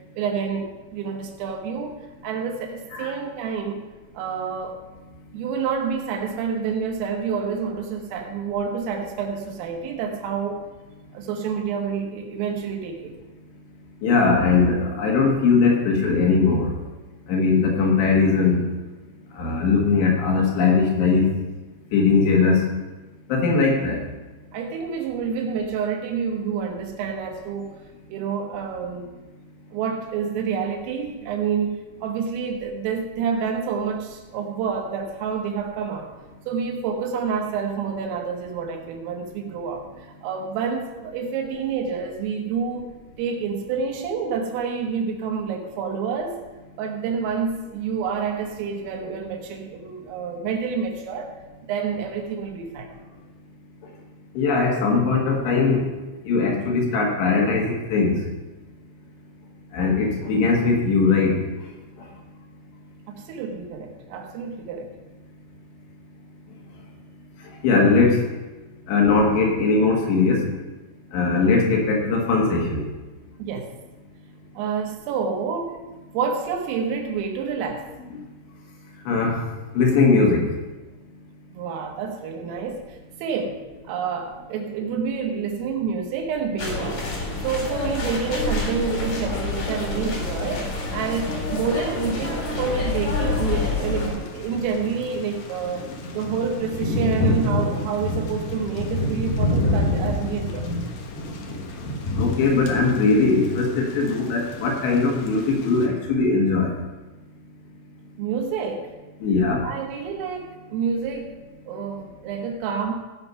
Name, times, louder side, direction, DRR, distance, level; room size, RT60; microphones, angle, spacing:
voice 1, 0.2-3.8 4.2-4.8 5.3-10.7 11.1-13.3 22.4-22.6 24.5-27.7 28.1-29.1 29.7-36.1 36.5-42.9 43.2-46.4 46.8-51.3 51.6-52.9 63.1-64.9 73.4-73.7 74.6-75.8 76.1-77.9 81.5-83.6 83.9-87.1 87.4-95.9 96.1-100.7 108.2-108.9 109.6-112.9, right 6 dB, 85° right, 3 dB, 3.9 m, -28 dB
voice 2, 14.0-16.7 17.3-18.6 19.3-21.4 21.9-22.7 23.3-24.0 54.4-55.9 56.2-58.2 59.7-61.3 67.6-68.3 68.9-70.5 71.1-72.8 79.1-79.4 79.8-80.4 102.2-106.7 109.2-109.6, left 4 dB, 65° left, 0 dB, 3.7 m, -20 dB
sound 1, 86.6-94.1, left 2 dB, 45° left, 2.6 m, -27 dB
Thunder / Rain, 90.2-105.9, left 1 dB, 80° left, 1.8 m, -29 dB
16.5 x 5.7 x 5.6 m, 1.2 s
omnidirectional pair, 5.7 m